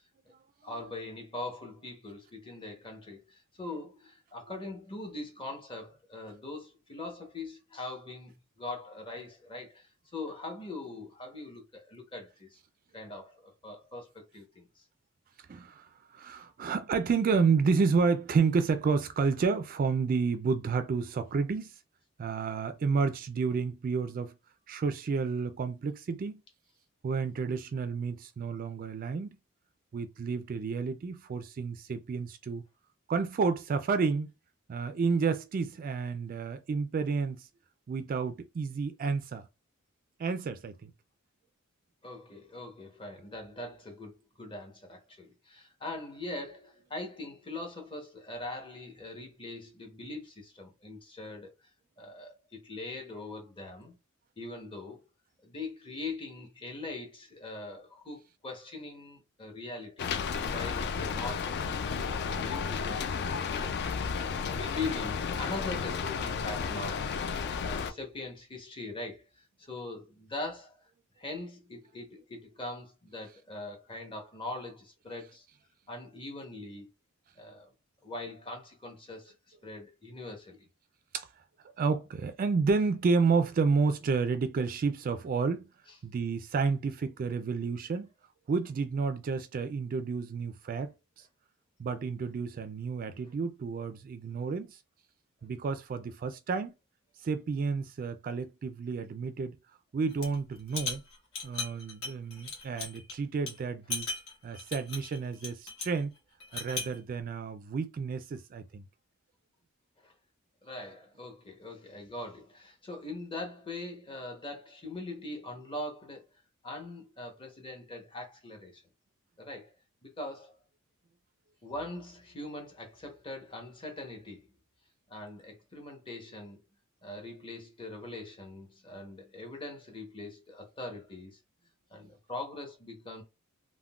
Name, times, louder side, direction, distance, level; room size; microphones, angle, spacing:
voice 1, 0.6-12.6 12.9-14.8 42.0-51.7 52.0-54.0 54.4-55.1 55.4-60.1 60.5-63.1 64.5-70.9 71.2-75.4 75.9-76.9 77.4-77.7 78.0-79.3 79.6-80.7 110.0-110.1 110.6-116.2 116.6-118.8 119.4-119.7 120.0-120.6 121.6-124.5 125.1-126.6 127.0-131.4 131.9-133.2, left 2 dB, 25° left, 0.8 m, -42 dB
voice 2, 15.5-21.7 22.2-24.3 24.7-26.4 27.0-29.4 29.9-32.6 33.1-34.3 34.7-37.5 37.9-39.5 40.2-40.9 81.1-81.3 81.8-85.7 86.0-88.1 88.5-90.9 91.8-94.8 95.4-96.7 97.2-99.6 99.9-101.0 101.4-104.1 104.4-106.1 106.5-108.8, right 5 dB, 40° right, 0.3 m, -30 dB
Rain, 60.0-67.9, left 6 dB, 50° left, 0.3 m, -33 dB
sound 1, 100.1-100.4 100.7-103.1 103.5-103.6 103.9-106.0 106.4-107.0, left 3 dB, 70° left, 1.2 m, -37 dB
3.6 x 2.1 x 2.3 m
head